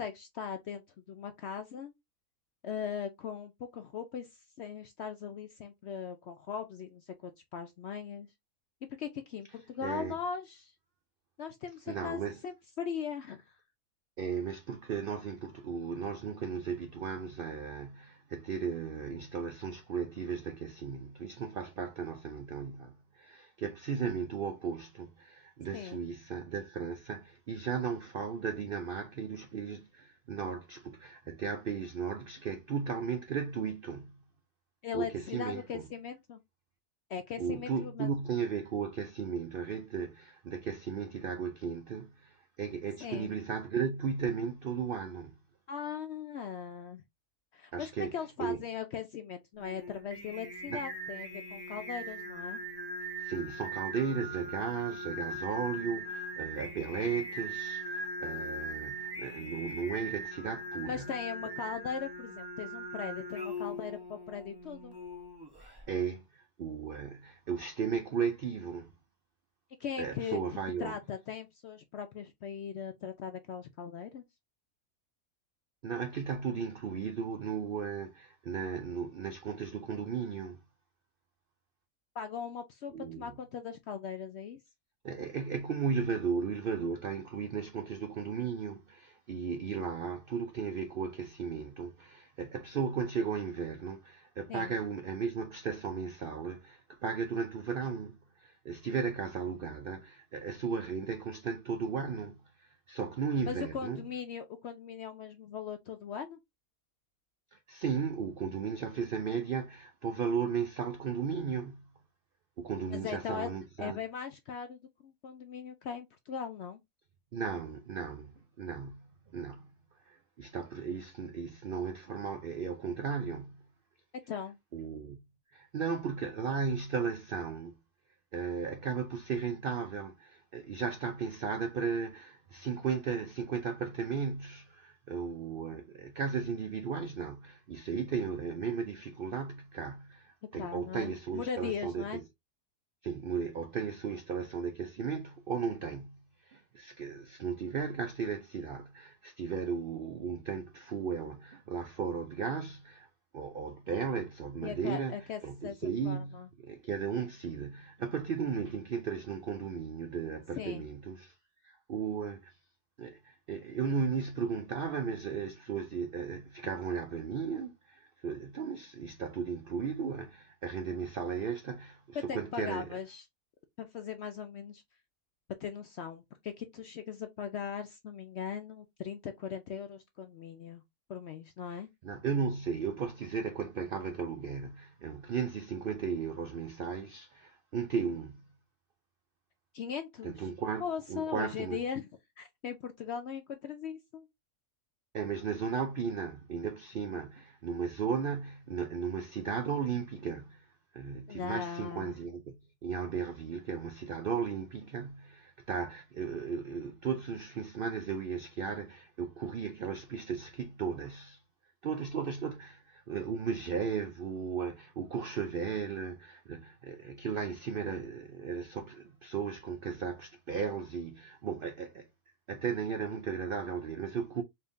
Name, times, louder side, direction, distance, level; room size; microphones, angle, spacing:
voice 1, 0.0-1.9 2.6-4.3 4.6-8.3 9.0-10.7 11.4-13.6 25.7-26.0 34.8-36.4 37.1-38.1 43.0-43.3 45.7-47.0 47.5-52.6 60.9-64.9 69.8-70.4 70.8-74.2 82.2-84.6 94.5-94.7 103.4-106.4 112.9-113.5 113.8-116.8 124.3-124.6 140.6-142.2 154.6-156.5 160.5-160.8 172.1-173.3 173.8-174.8 175.6-180.8 181.1-181.9 189.7-190.5 190.8-192.1 192.4-194.3 201.3-202.2, left 7 dB, 70° left, 0.6 m, -39 dB
voice 2, 9.8-10.1 11.9-12.4 14.2-34.2 34.9-35.8 37.4-45.3 47.7-48.1 48.4-48.6 50.7-50.8 53.2-61.1 65.6-68.9 70.0-71.0 75.8-80.6 82.9-83.3 85.0-104.1 107.5-111.9 112.6-114.0 117.3-119.7 120.1-123.7 124.7-125.2 125.5-127.8 128.3-142.2 143.0-153.1 153.3-161.3 161.6-162.6 163.0-173.0 182.0-188.5 190.2-191.8 195.1-200.7 200.9-211.4 211.8-222.1 222.5-224.4, right 6 dB, 75° right, 0.5 m, -35 dB
Singing, 49.6-65.8, right 1 dB, 20° right, 1.0 m, -40 dB
4.3 x 3.5 x 2.5 m
omnidirectional pair, 1.6 m